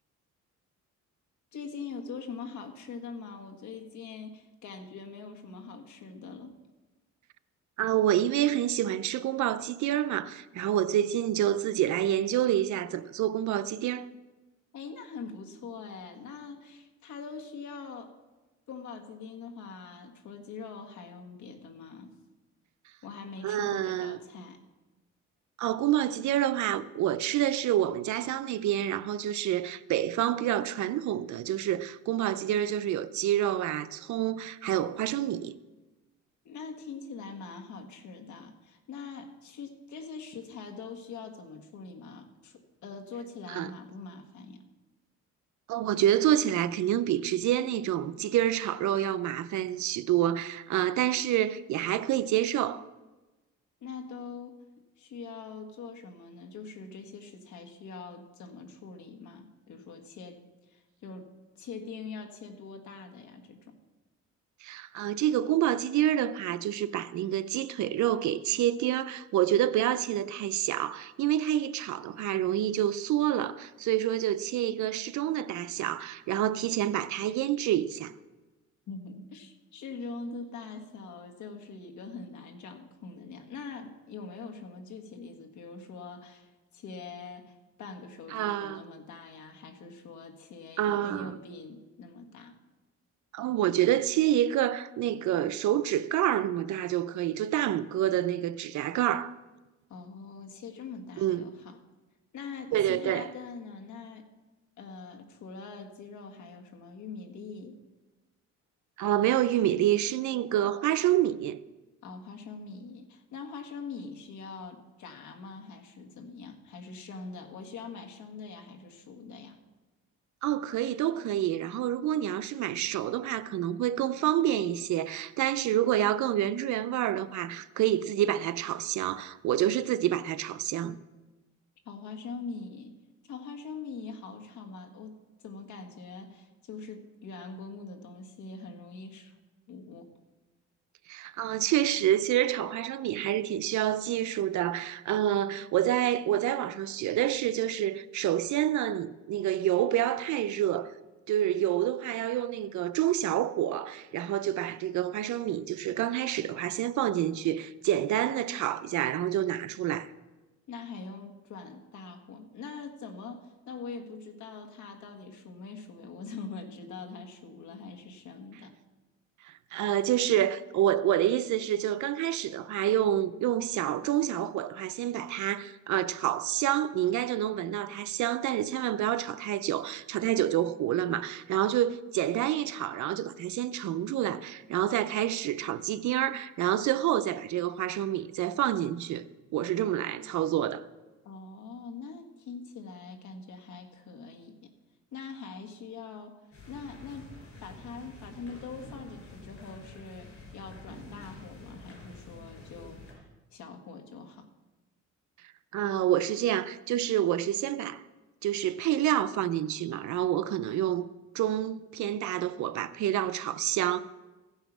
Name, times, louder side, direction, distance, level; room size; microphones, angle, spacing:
voice 1, 1.5-6.5 14.7-18.1 18.7-22.1 23.0-24.6 36.4-44.6 53.8-54.6 55.0-60.4 60.7-63.8 78.9-92.6 99.9-101.8 102.3-104.2 104.8-107.8 112.0-119.6 131.8-133.0 133.3-139.4 139.7-140.1 160.7-168.7 191.2-194.7 195.1-197.3 197.6-204.5, left 4 dB, 70° left, 1.7 m, -43 dB
voice 2, 7.8-14.1 23.4-24.2 25.6-35.5 43.5-43.7 45.7-52.9 64.6-78.1 88.3-88.8 90.8-91.4 93.3-99.3 101.2-101.5 102.7-103.3 109.0-111.6 120.4-131.0 141.1-150.9 151.3-160.1 169.4-190.8 205.7-208.0 208.4-211.1 211.3-214.0, right 12 dB, 70° right, 0.6 m, -28 dB
sound 1, 196.5-203.1, left 2 dB, 50° left, 4.8 m, -48 dB
16.0 x 5.7 x 6.1 m
cardioid pair, 90°, 30 cm